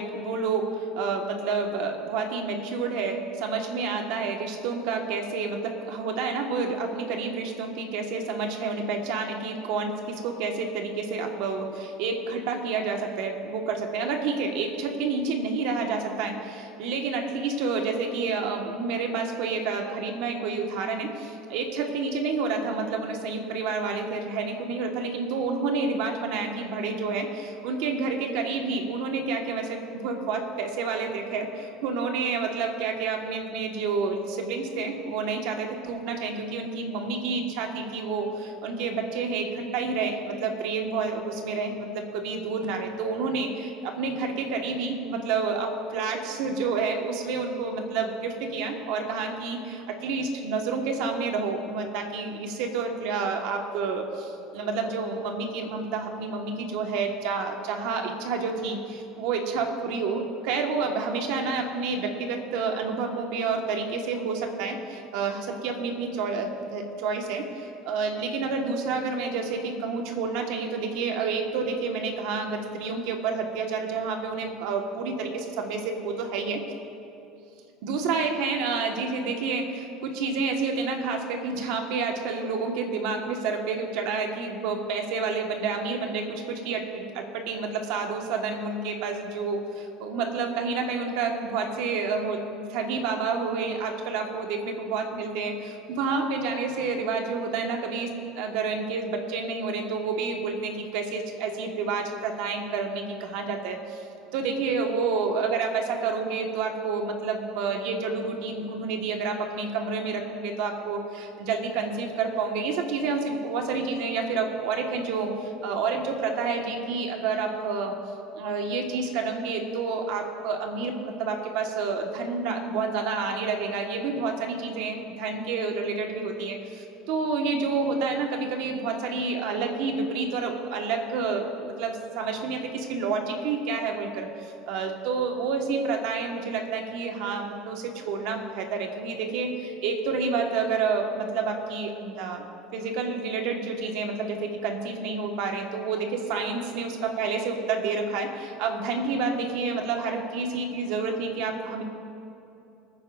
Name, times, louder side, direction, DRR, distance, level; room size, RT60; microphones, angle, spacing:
voice 1, 0.0-76.6 77.8-98.1 98.3-104.1 104.3-118.0 118.3-151.8, right 4 dB, 70° right, 3 dB, 1.5 m, -29 dB
25.5 x 9.7 x 2.6 m, 2.8 s
cardioid pair, 150°, 0 cm